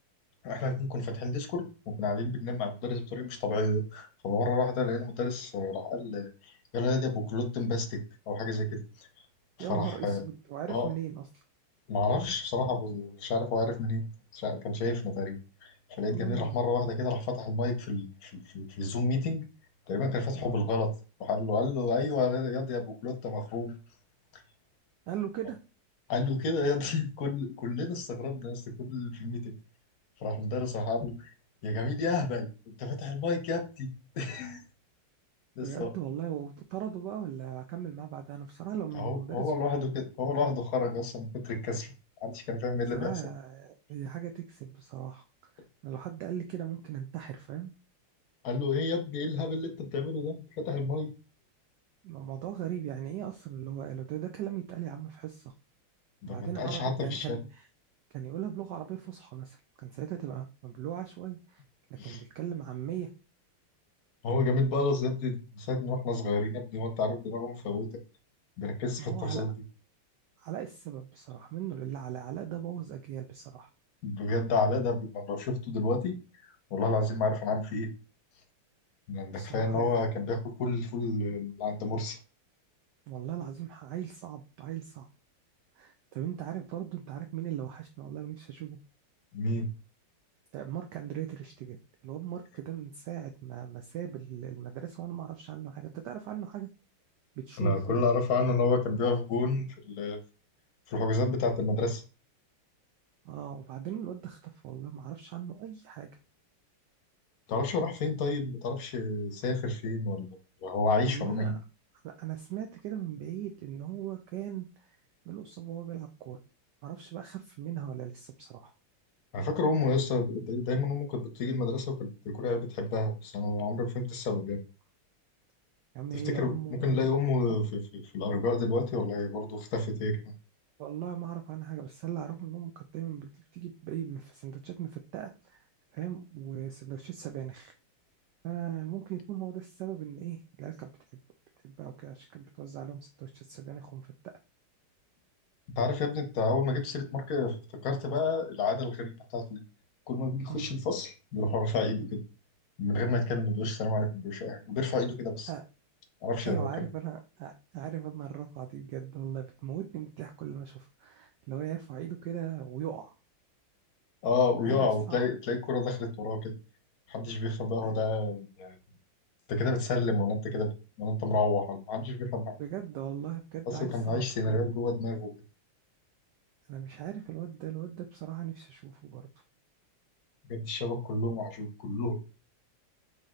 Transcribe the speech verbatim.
احنا ممكن فاتحين ديسكورد وكنا قاعدين بننام مع المدرس بطريقه مش طبيعيه. فمره واحده لقينا المدرس راح قال يلا يا ابو كلوتن باستيك او حاجه زي كده. يا فراح نهار اسود، وعارف اه منين اصلا؟ ما اعرفش بصراحه، مش عارف هو عارف منين، مش عارف كان شايفنا تقريبا. فلقيت جميل راح مره واحده كده راح فتح المايك في ال... في, في, في الزوم ميتنج. تقريبا كان فاتحه بالغلط، راح قال له قال له ايوه يا دي يا ابو كلوت مفهوم. قال له كده. قال له كده يا دي كل كلنا استغربنا بس كل اللي في الميتنج. فراح المدرس راح قال له يا جميل يا اهبل انت فاتح المايك يا ابني. بجد لسه. والله، وطرده بقى ولا اكمل معاه بعدها؟ انا بصراحه لو من هو هو المدرس. لوحده كده، هو لوحده خرج اصلا من كتر الكسر. محدش كان فاهم ايه اللي بصراحه بيحصل. هي حاجه تكسب بصراحه. أنا لو حد قال لي كده ممكن انتحر، فاهم؟ قال له ايه يا ابني، ايه الهبل اللي انت بتعمله ده، فتح المايك. الموضوع غريب، يعني ايه اصلا اللي هو قاله ده؟ ده كلام يتقال يا عم في حصه. ده ما وبعدين اتقالش عربي، حتى في يعني كان الشارع. كان يقولها بلغه عربيه فصحى مثلا، كان ساعتها تبقى مبلوعه شويه. لكن بيتكلم عاميه. هو جميل بقى يا ابني سيبنا واحنا صغيرين يا ابني، وانت عارف دماغه مفوتة، بيركز في هو التفاصيل علاء. دي. علاء السبب بصراحه، منه لله. علاء علاء ده بوظ اجيال بصراحه. بجد علاء ده أنا لو شفته دلوقتي والله العظيم ما عارف انا عامل فيه ايه. يعني ده كفايه ان بصراحه هو يعني، كان بياكل كل الفول اللي عند مرسي. والله العظيم عيل صعب، عيل صعب. طب انت عارف برضه، انت عارف مين اللي وحشنا والله ونفسي اشوفه؟ مين؟ مارك اندريه تريشتجن. الواد مارك ده من ساعه ما ما ساب المدرسه وانا ما اعرفش عنه حاجه. انت تعرف عنه حاجه؟ انا كل بتشوفه. اللي اعرفه عنه ان هو كان بيقف جون في ال- في الحجوزات بتاعه المدرسه. اه، وبعدين الواد ده اختفى والله، ما اعرفش عنه اي حاجه. متعرفش هو راح فين طيب، متعرفش سافر فين ولا ولا هو عايش ولا والله ميت. انا أنا سمعت كده من بعيد ان هو كان جاله اصابه وهو بيلعب كوره. ما اعرفش بقى خف منها ولا لسه بصراحه. انا فاكر امه لسه دايما امه كانت بتيجي المدرسه وكانت كل عيال بتحبها، بس انا عمري ما فهمت السبب يعني. يا عم هي تفتكر ممكن امه. نلاقي امه في, في, في الارجاء دلوقتي ولا هي برضه اختفت هي كمان؟ والله ما اعرف عنها حاجه، بس اللي اعرفه ان امه كانت دايما بتيجي بايه في سندوتشات مفتقه، فاهم؟ وسندوتشات سبانخ. فممكن يكون هو ده السبب، ان ايه العيال كانت بتحب بتحبها وكده، عشان كانت بتوزع عليهم سندوتشات سبانخ ومفتقه. انت عارف يا ابني، انت اول ما جبت سيره مارك افتكرت بقى العاده الغريبه بتاعته دي. كل ما بيجي يخش الفصل بيروح رافع ايده كده من غير ما يتكلم، ما بيقولش السلام عليكم، ما بيقولش أي حاجة، بيرفع ايده كده بس. آه، ما اعرفش ايوه هو عارف. كان. انا عارف انا الرفعه دي بجد والله بتموتني من الضحك كل ما اشوفها. اللي هو يرفع ايده كده ويقع. اه ويقع عيل صعب. وتلاقي تلاقي الكوره دخلت وراه كده. محدش بيفهم بقى هو ده يعني. انت كده بتسلم ولا انت كده بت- ولا انت مروح، ولا محدش بيفهم حاجه. بجد والله بجد بس عيل كان عايش صعب. سيناريوهات جوه دماغه كده. انا مش عارف الواد ده، الواد ده بصراحه نفسي اشوفه برضه. بجد الشباب كلهم وحشوش كلهم.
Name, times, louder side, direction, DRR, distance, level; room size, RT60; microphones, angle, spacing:
voice 1, 0.4-9.1 9.6-10.2 10.7-10.9 11.9-14.0 14.3-19.4 19.9-20.9 21.2-23.7 26.1-29.5 30.2-31.3 31.6-32.5 32.8-33.9 34.2-34.6 35.6-35.9 38.9-41.9 42.2-43.1 48.4-51.1 56.2-57.4 62.0-62.2 64.2-67.9 68.6-69.5 74.0-76.1 76.4-77.9 79.1-82.2 89.3-89.7 97.6-100.2 100.9-102.0 107.5-110.3 110.6-111.5 119.3-124.6 126.1-127.8 128.1-130.2 145.8-149.6 150.1-152.1 152.8-155.5 156.2-156.9 164.2-166.5 167.1-168.8 169.5-172.5 173.7-175.3 180.5-182.2, left 3 dB, 60° left, 5 dB, 1.0 m, -30 dB
voice 2, 9.6-11.4 16.1-16.6 20.3-20.6 25.1-25.6 35.6-39.5 42.9-45.2 45.6-47.7 52.0-55.5 56.3-57.7 58.1-61.6 61.9-63.1 69.0-69.4 70.4-73.7 79.3-80.2 83.1-85.1 85.8-88.8 90.5-91.8 92.0-96.7 97.4-98.0 103.2-106.1 111.0-111.6 112.0-114.7 115.3-116.4 116.8-118.7 125.9-127.1 127.5-127.6 130.8-135.6 135.9-137.7 138.4-140.9 141.6-144.3 150.5-150.7 154.5-154.6 155.5-155.6 156.5-163.1 164.6-165.3 167.8-167.9 172.6-174.6 176.7-179.2, right 11 dB, 85° right, 5 dB, 0.9 m, -38 dB
4.1 x 3.3 x 3.7 m, 0.32 s
omnidirectional pair, 2.4 m